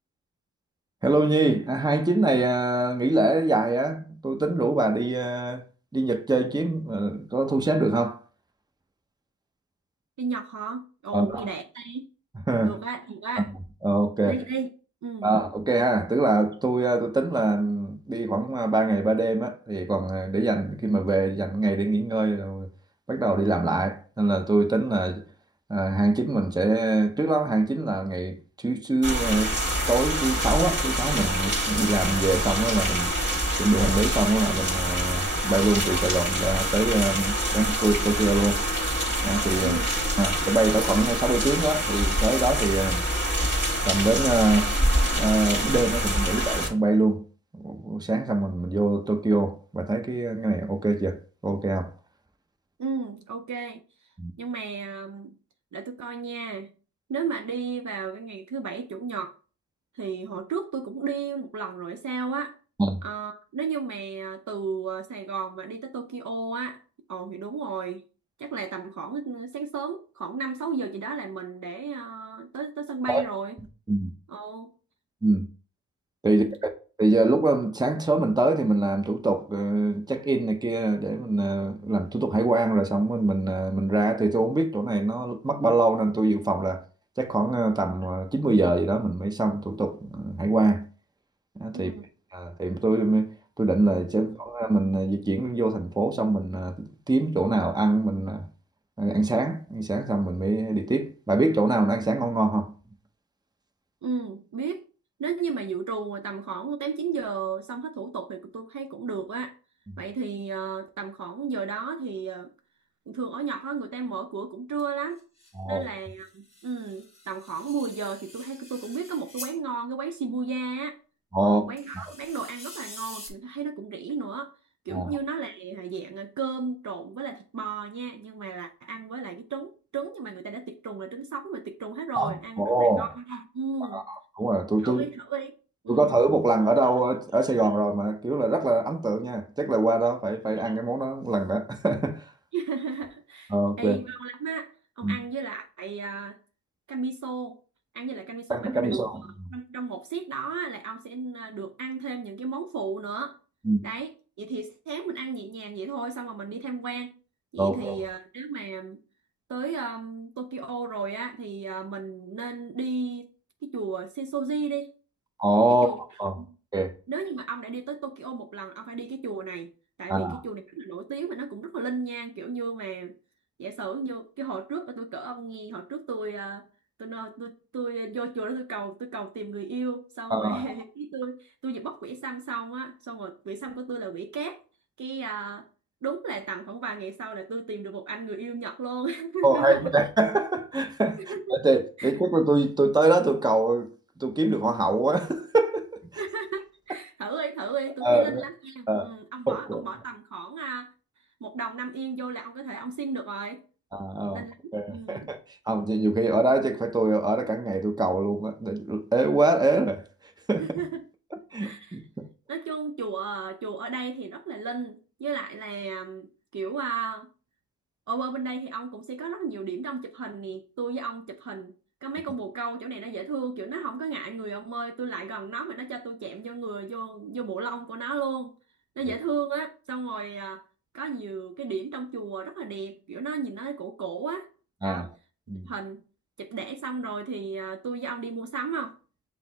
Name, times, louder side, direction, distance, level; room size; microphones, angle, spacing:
voice 1, 1.0-5.6 5.9-8.2 11.1-11.5 12.5-12.8 13.8-14.4 15.2-22.7 23.1-25.2 25.7-29.5 29.9-33.1 33.6-38.6 39.2-39.8 40.2-43.1 43.8-44.7 45.1-47.2 47.5-51.9 54.2-54.3 62.8-63.0 73.1-73.2 73.9-74.1 75.2-75.4 76.2-76.7 77.0-86.8 87.2-90.8 91.6-91.9 92.3-93.3 93.6-98.5 99.0-102.7 115.6-115.9 121.3-121.6 124.9-125.1 132.2-132.3 132.6-133.1 133.9-135.0 135.9-142.2 143.5-144.0 145.0-145.2 148.5-149.2 153.6-153.8 157.6-157.9 165.4-165.9 166.2-166.3 166.7-166.9 170.1-170.4 180.3-180.7 189.4-193.9 194.2-196.2 198.0-198.4 198.9-199.1 199.5-199.8 203.9-204.4 204.7-205.4 205.7-210.0 210.5-210.7 211.5-212.3 234.8-235.1 235.5-235.7, right 2 dB, 10° right, 0.6 m, -24 dB
voice 2, 10.2-12.1 12.6-13.5 14.3-14.7 15.0-15.3 39.6-39.9 52.8-53.8 54.4-55.4 55.7-56.7 57.1-59.3 59.9-62.6 63.0-66.8 67.1-68.0 68.4-73.6 74.3-74.7 76.2-76.5 91.7-92.0 104.0-104.8 105.2-109.6 110.0-112.5 113.1-115.2 115.6-121.0 121.4-124.5 124.9-134.1 134.8-135.5 135.8-136.1 142.5-146.4 146.9-147.6 147.9-149.1 149.5-153.4 153.8-154.1 154.4-157.1 157.5-159.0 159.5-163.3 163.6-164.9 165.8-166.0 166.4-166.5 167.1-169.7 170.0-173.1 173.6-176.7 177.0-184.6 185.0-185.7 186.0-189.9 191.2-191.6 192.0-192.1 196.2-200.9 201.4-203.6 204.3-204.5 204.9-205.3 210.6-211.0 211.6-212.0 212.5-217.3 218.1-221.7 222.0-228.5 229.0-230.6 230.9-234.5 234.8-235.1 235.7-236.0 236.4-238.9, right 5 dB, 50° right, 0.5 m, -33 dB
sound 1, 29.0-46.7, right 1 dB, 30° right, 1.6 m, -26 dB
sound 2, 114.8-114.9 115.2-115.5 116.2-119.6 121.8-123.3, left 1 dB, 15° left, 1.2 m, -45 dB
5.7 x 2.0 x 4.1 m
cardioid pair, 55°, 37 cm